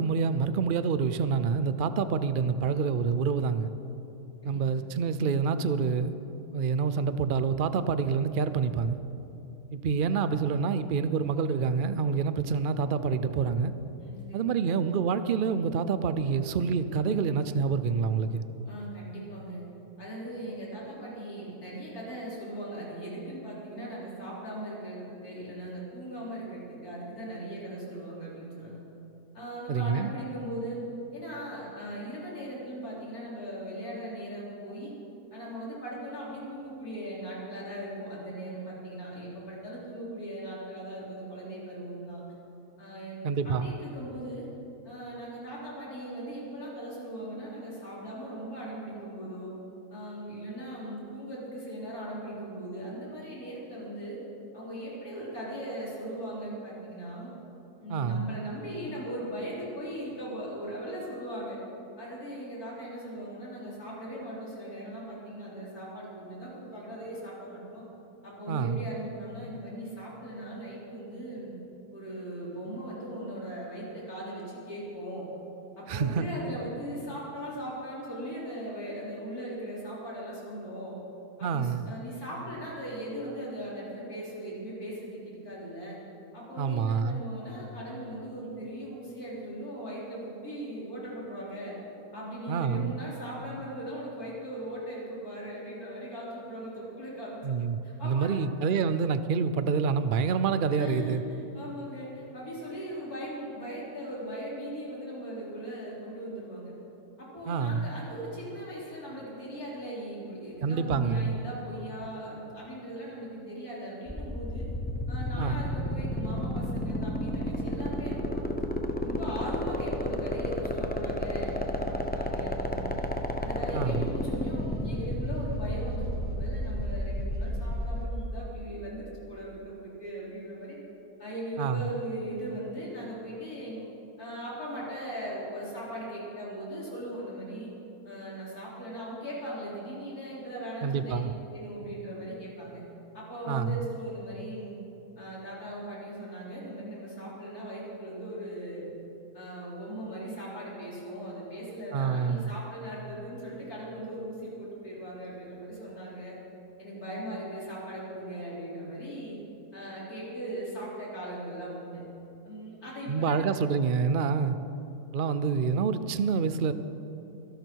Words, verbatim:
முடியாத மறக்க முடியாத ஒரு விஷயம் என்னென்னா, இந்த தாத்தா பாட்டிக்கிட்ட இந்த பழகுற ஒரு உறவு தாங்க. நம்ம சின்ன வயசில் எதனாச்சும் ஒரு எதனா ஒரு சண்டை போட்டாலோ தாத்தா பாட்டிகள் வந்து கேர் பண்ணிப்பாங்க. இப்போ ஏன்னா அப்படி சொல்கிறேன்னா, இப்போ எனக்கு ஒரு மகள் இருக்காங்க, அவங்களுக்கு என்ன பிரச்சனைனா தாத்தா பாட்டிகிட்ட போகிறாங்க. அது மாதிரிங்க உங்கள் வாழ்க்கையில் உங்கள் தாத்தா பாட்டிக்கு சொல்லிய கதைகள் என்னாச்சும் ஞாபகம் இருக்குங்களா உங்களுக்கு? ஆ கண்டிப்பாங்க. அதாவது எங்க தாத்தா, பாட்டி நெறைய கதை சொல்லுவாங்க. அது எதுக்குன்னு பார்த்தீங்கன்னா, நாங்க சாப்பிடாம இருக்கிறதுக்கு, இல்ல நாங்க தூங்காம இருக்கிறதுக்கு, அதுக்கு தான் நெறைய கதை சொல்லுவாங்க அப்படின்னு சொல்லலாம். ஆ நம்ம சரிங்க. அடம் பிடிக்கும்போது ஏன்னா அ இரவு நேரத்திலன்னு பார்த்தீங்கன்னா, நம்ம விளையாடுற நேரம் போயி, அ நம்ம வந்து படுத்தோம்னா அப்படியே தூங்கக்கூடிய நாட்களா தான் இருக்கும். அந்த நேரம் பார்த்தீங்கன்னா, எப்ப படுத்தாலும் தூங்கக்கூடிய நாட்களா தான் இருக்கும். இந்த குழந்தை பருவம்லாம். ஆ கண்டிப்பா. அப்படின்னு இருக்கும்போது, அ நாங்க தாத்தா, பாட்டி வந்து எப்பலாம் கதை சொல்லுவாங்கன்னா, நாங்க சாப்பிடாம ரொம்ப அடம் பிடிக்கும்போதோ, ஆ இல்லன்னா தூங்குறதுக்கு சில நேரம் அடம் பிடிக்கும்போது, அந்த மாரி நேரத்தில வந்து, அவங்க எப்படி ஒரு கதைய சொல்லுவாங்கன்னு பார்த்தீங்கன்னா, ம் ஆ. நம்மள நம்பி நம்ம ஒரு பயந்து போய் இருக்க ஒ ஒரு அளவுல சொல்லுவாங்க. அதாவது எங்க தாத்தா என்ன சொல்லுவாங்கன்னா, நாங்க சாப்பிடவே மாட்டோம். சில நேரம்லாம் பார்த்தீங்கன்னா, அந்த சாப்பாடு கொஞ்சம் தான் குடுப்பாங்கன்னா, அதையே சாப்பிட மாட்டோம். அப்போ ஆ. வந்து எப்படி ஆரம்பிப்பாங்கன்னா, இந்த மாரி நீ சாப்பிடலன்னா நைட்டு வந்து ஒரு பொம்மை வந்து உன்னோட வயித்துல காத வச்சு கேட்கும். அப்போ வந்து அதுல வந்து சாப்பிட்டா, சாப்பிட்டான்னு சொல்லி அந்த வெ அந்த உள்ள இருக்கிற சாப்பாடெல்லாம் சொல்லும். ஆ. அப்படி ஸ் அ நீ சாப்பிடலன்னா, அத எது வந்து அது அந்த இடத்துல பேசும்? எதுவுமே பேசுறதுக்கு இருக்காதுல்ல. அப்போ வந்து ஆமா. என்ன பண்ணுவாங்கன்னா, கடவுள் வந்து ஒரு பெரிய ஊசியா எடுத்துட்டு வந்து உன் வயித்துல குத்தி ஓட்ட போட்டுருவாங்க. அப்படி நீ ரெண்டு, ஆ. மூணு நாள் சாப்பிடாம இருந்ததுதான் உனக்கு வயித்துல ஒரு ஓட்டை இருக்கு பாரு, அப்படின்ற மாரி காமிச்சு விட்டுருவாங்க. தொப்புல காமிச்சு. ம். இந்த அப்ப மாரி கதைய வந்து நான் கேள்விப்பட்டதே இல்ல. ஆனா பயங்கரமான கதையா இருக்குது. ஆமாங்க. அப்டி சொல்லி ஒரு பயம் பயத்த ஒரு பய பீதிய வந்து நம்ம அதுக்குள்ள கொண்டு வந்துருவாங்க. அப்போ ஆ. நாங்க அது ஒரு சின்ன வயசுல நம்மளுக்கு தெரியாதுல்ல. இ இதுதான் கண்டிப்பாங்க. உண்மையா? இதுதான் பொய்யா? அப்டின்றதெல்லாம் நம்மளுக்கு தெரியாது. அப்டின்னும்போது, அ ஆ. நானா இருக்கட்டும், எங்க மாமா பசங்க, தம்பி, தங்கச்சி எல்லாருமே இருக்கட்டும், ரொம்ப ஆர்வமா கேட்போம் அந்த கதைய. ஏதோ சொல்ல போறாங்க, ஏதோ பண்ண போறாங்க அப்டின்னு. அந்த கதைய ஆ. கேட்டு முடிச்சோனயும், எங்களுக்குள்ள ஒரு பயம் வந்துரும். ஒருவேள நம்ம ரெண்டு, மூணு நாள் சாப்பிடாம இருந்தது தான் இப்டி வந்துருச்சு போல இருக்கு நம்மளுக்கு அப்டின்ற மாரி அ ஆ. எங்களுக்குள்ள ஒரு இது வந்து, நாங்க போயிட்டு அ அப்பா அம்மாட்ட சாப்பாடு கேட்டம்போது சொல்லுவோம். இந்த மாரி அ நான் சாப்பிடலன்னா அவங்க கேட்பாங்கல்ல, திடீர்னு என்ன இப்பதான் வேணான்னு சொன்ன, கண்டிப்பா. என்ன வேணும்? அப்படின்ற மாரி கேட்பாங்க. அப்போ ஆ. வந்து சொல்லுவோம் இந்த மாரி அ தாத்தாவும், பாட்டியும் சொன்னாங்க. இந்த மாரி நம்ம சாப்பிடலன்னா வயித்துக்குள்ள இருந்து ஒரு அ பொம்மை மாரி சாப்பாடு பேசும். அது ஆ. பேசலன்னா, நீ சாப்பிடலனா இருந்ததுன்னு சொல்லிட்டு கடவுள் வந்து ஒரு ஊசிய போட்டு போயிருவாங்க அப்படின்ற மாரி சொன்னாங்க. எனக்கு பயமா இருக்கு. சாப்பாட குடுங்க அப்படின்ற மாரி அ கேட்டு சாப்பிட்ட காலங்கள்லாம் உண்டு. ம் அத ரொம்ப இப்ப அழகா நெனச்சு சொல்றீங்க. ஏன்னா, இப்பலாம் வந்து ஏன்னா ஒரு சின்ன வயசுல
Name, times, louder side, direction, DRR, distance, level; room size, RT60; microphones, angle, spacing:
voice 1, 0.0-3.7 4.4-6.1 6.5-9.0 9.7-13.7 14.3-18.4 29.7-30.1 43.2-43.7 57.9-58.3 68.5-68.8 75.9-76.3 81.4-81.9 86.6-87.2 92.5-92.9 97.4-101.2 107.5-107.9 110.6-111.4 115.4-115.6 123.7-124.1 131.6-131.9 140.8-141.3 143.5-143.8 151.9-152.5 163.1-164.6 165.1-166.7, right 5 dB, 60° right, 11 dB, 0.5 m, -27 dB
voice 2, 14.0-14.6 18.6-19.6 20.0-28.8 29.3-34.9 35.3-42.2 42.8-44.5 44.8-49.5 49.9-54.2 54.5-57.3 57.8-61.6 62.0-67.8 68.2-71.6 71.9-75.3 75.8-80.9 81.4-86.0 86.3-91.8 92.1-97.5 97.8-98.4 100.8-101.2 101.5-106.7 107.2-114.6 115.1-118.5 119.0-123.1 123.4-130.8 131.2-133.8 134.2-137.7 138.0-141.2 141.5-142.8 143.1-144.8 145.2-148.9 149.3-156.4 156.8-159.4 159.7-162.0 162.4-163.3, right 1 dB, 70° left, -6 dB, 4.4 m, -39 dB
sound 1, 114.1-128.1, equal, 10° left, 0.6 m, -31 dB
23.5 x 12.0 x 4.6 m, 3.0 s
omnidirectional pair, 1.7 m